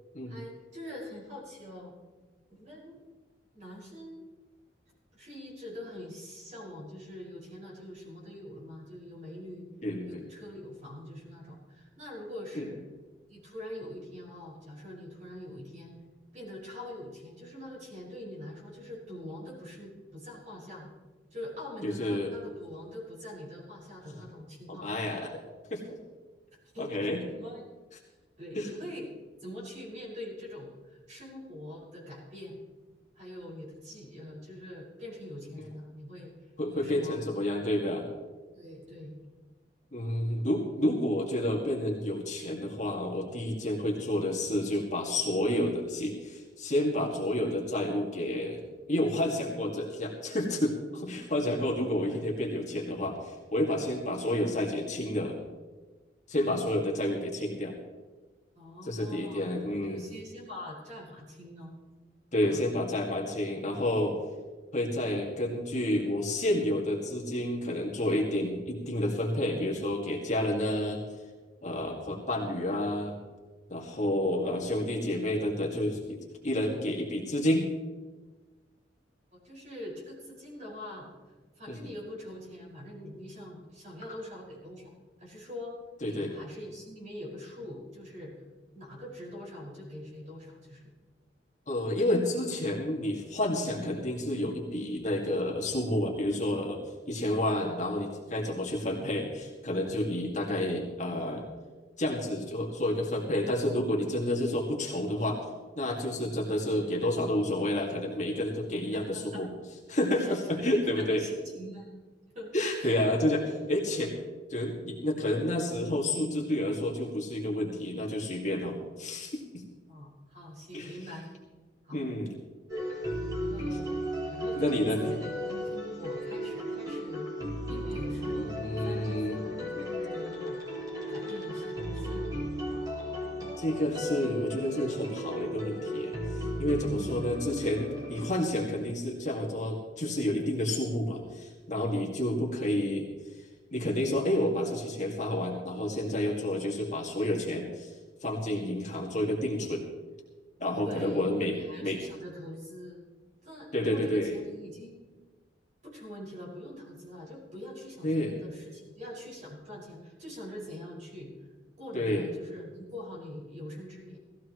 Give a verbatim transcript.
哎，嗯就是很好奇哦，你们男生不是一直都很向往，就是有钱了就什么都有了吗？就有美女、有嗯车、有房，就是那种。那如果是嗯你突然有一天哦，假设你突然有一天变得超有钱，就是那个钱对你来说就是赌王都不是不在话下，就是澳门就的那那个是赌王都不在你的话下的那种情好妈况，呀你，OK。会对你会怎么去面对这种生活的改变，还有你的技呃，就是变成有钱人呢？你会会会变成有什么？什么样，对吧？对对，嗯，如如果我觉得变得有钱的话，我第一件会做的事就把所有的先先把所有的债务给，因为我幻想过这样，这样子幻想过，如果我一天变有钱的话，我会把先把所有债给清的，先把所有的债务给清掉，这是第一点。哦，就先嗯，先把债还清呢。对，先把债还清，然后会再根据我现有的资金，可能做一点一定的分配，比如说给家人呢，呃，或伴侣啊，然后呃兄弟姐妹等等，就是一一人给一笔资金。哦，就是这个资金的话，反正你又嗯，不筹钱，反正你你想想要多少给多少，还是说对对，你还是心里面有个数，就是哪个值多少我就给谁多少，就是。呃，因为之前你幻想肯定是有一笔那个数目嘛，比如说呃一千万，然后你该怎么去分配，可能就你大概呃这样子就做一个分配。但是如果你真的是说不愁的话，那就是真的是给多少都无所谓了，可能每一个人都给一样的数目，是对不看心对？情的。对呀、就这样，诶，钱就你那可能那时候数字对我来说就不是一个问题，那就随便哦。哦，好，行，明白。好，嗯，嗯，然后那你呢？再再从从我开始开始，有没有什么在这方嗯。面会能够改变一些东西？这个是我觉得是很好的一个问题耶，因为怎么说呢？之前你幻想肯定是像我说，就是有一定的数目嘛，然后你就不可以，你肯定说，哎，我把这些钱花完，然后现在要做的就是把所有钱放进银行做一个定存，然后可能我对，你还要去想每每，着投资，但对对对如果这个钱你对已经不成问题了，不用投资了，就不要去想别的对事情，不要去想赚钱，就想着怎样去过你的，就对。是过好你有生之年。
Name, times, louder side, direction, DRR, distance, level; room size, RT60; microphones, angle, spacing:
voice 1, 0.3-1.9 2.5-3.0 3.5-4.2 5.2-9.7 10.1-12.8 13.3-15.9 16.3-20.9 21.3-24.9 26.7-27.7 28.4-29.1 29.4-32.6 33.2-36.3 36.7-37.2 38.5-39.2 58.6-59.5 59.9-61.8 62.4-62.6 79.3-81.1 81.6-84.9 85.2-85.7 86.0-88.3 88.7-90.9 108.9-109.4 110.2-112.0 112.3-113.0 119.9-121.3 121.8-122.1 123.3-123.9 124.3-127.3 127.7-130.6 131.1-132.3 136.9-137.2 150.8-153.0 153.4-155.0 155.8-161.3 161.8-164.2, left 1 dB, 40° right, -4 dB, 5.6 m, -44 dB
voice 2, 9.8-10.2 12.5-12.7 21.8-22.3 24.8-25.4 25.7-25.8 26.8-27.2 28.5-28.7 36.6-38.1 39.9-48.6 48.9-55.4 56.3-57.7 58.8-60.0 62.3-64.2 64.7-71.0 71.6-73.2 73.7-77.7 81.7-81.8 84.1-84.2 86.0-86.3 91.7-96.8 97.1-101.4 102.0-105.4 105.8-109.5 109.9-111.2 112.5-114.2 114.5-119.6 120.7-120.9 121.9-122.3 124.6-125.1 128.4-129.4 133.6-143.1 143.7-147.9 148.2-149.9 150.6-151.6 151.8-152.0 153.7-154.4 158.0-158.3 161.9-162.3, left 1 dB, 40° left, -1 dB, 2.1 m, -30 dB
sound 1, 122.7-138.4, equal, 20° right, 4.3 m, -35 dB
18.0 x 15.0 x 3.1 m, 1.3 s
head